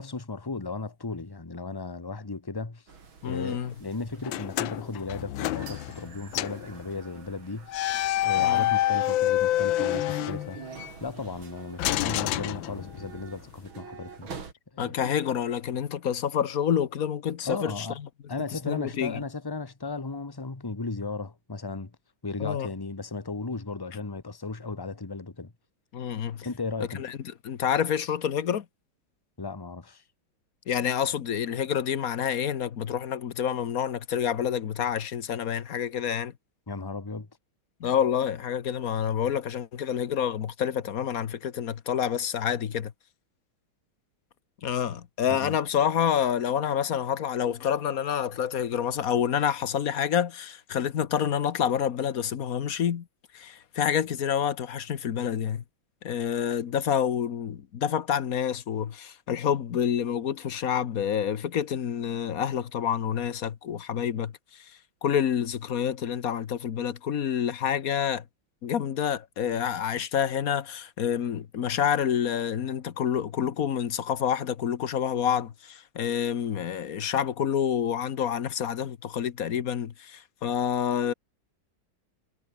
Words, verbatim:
نفسه مش مرفوض لو انا في طولي، يعني لو انا لوحدي وكده. آه، امم لان فكره انك انت تاخد ولادك وولادك وتربيهم في بلد اجنبيه زي البلد دي، آه، عادات مختلفه وتقاليد مختلفه وناس مختلفه. لا طبعا آه، مش هيكون مناسبه لنا خالص، بالذات بالنسبه لثقافتنا وحضارتنا. كهجرة، لكن انت كسفر شغل وكده ممكن تسافر اه اه تشتغل في انا ست اسافر انا سنين اشتغل انا وتيجي. اسافر انا اشتغل، هم مثلا ممكن يجوا لي زياره مثلا ويرجعوا اه. تاني، بس ما يطولوش برضه عشان ما يتاثروش قوي بعادات البلد وكده. امم انت ايه رايك لكن انت؟ انت انت عارف ايه شروط الهجرة؟ لا ما اعرفش. يعني اقصد الهجرة دي معناها ايه؟ انك بتروح هناك بتبقى ممنوع انك ترجع بلدك بتاع عشرين سنة، باين حاجة كده يعني. يا نهار ابيض. لا والله حاجة كده، ما انا بقول لك عشان كده الهجرة مختلفة تماما عن فكرة انك طالع بس عادي كده. آه. اه انا بصراحة لو انا مثلا هطلع، لو افترضنا ان انا طلعت هجرة مثلا، او ان انا حصل لي حاجة خلتني اضطر ان انا اطلع بره البلد واسيبها وامشي، في حاجات كتير أوي هتوحشني في البلد يعني. آه، الدفى والدفى بتاع الناس والحب اللي موجود في الشعب، آه، فكرة إن أهلك طبعا وناسك وحبايبك، كل الذكريات اللي أنت عملتها في البلد، كل حاجة جامدة آه، عشتها هنا. آم، مشاعر ال- إن أنت كل كلكم من ثقافة واحدة، كلكم شبه بعض. آم، آه، الشعب كله عنده على نفس العادات والتقاليد تقريبا.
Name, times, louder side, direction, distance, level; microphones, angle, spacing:
voice 1, 0.0-2.8 3.2-7.9 8.2-10.6 11.0-14.3 14.7-15.1 17.4-18.0 18.3-21.9 22.2-25.5 26.4-27.0 29.4-30.0 36.7-37.3 45.3-45.6, left 3 dB, 15° left, 1.2 m, -35 dB
sound 1, 2.9-14.5, right 5 dB, 80° right, 3.8 m, -46 dB
voice 2, 3.2-3.7 8.4-8.7 14.8-18.1 18.7-19.2 22.4-22.7 25.9-26.5 26.9-27.2 27.4-28.6 30.7-36.3 37.8-42.9 44.6-53.0 53.3-55.6 56.0-64.6 65.0-68.2 68.6-81.1, left 8 dB, 50° left, 1.4 m, -28 dB
sound 2, 4.2-6.1 6.3-6.7 7.7-10.9 11.8-13.2, left 14 dB, 75° left, 1.5 m, -27 dB
omnidirectional pair, 2.2 m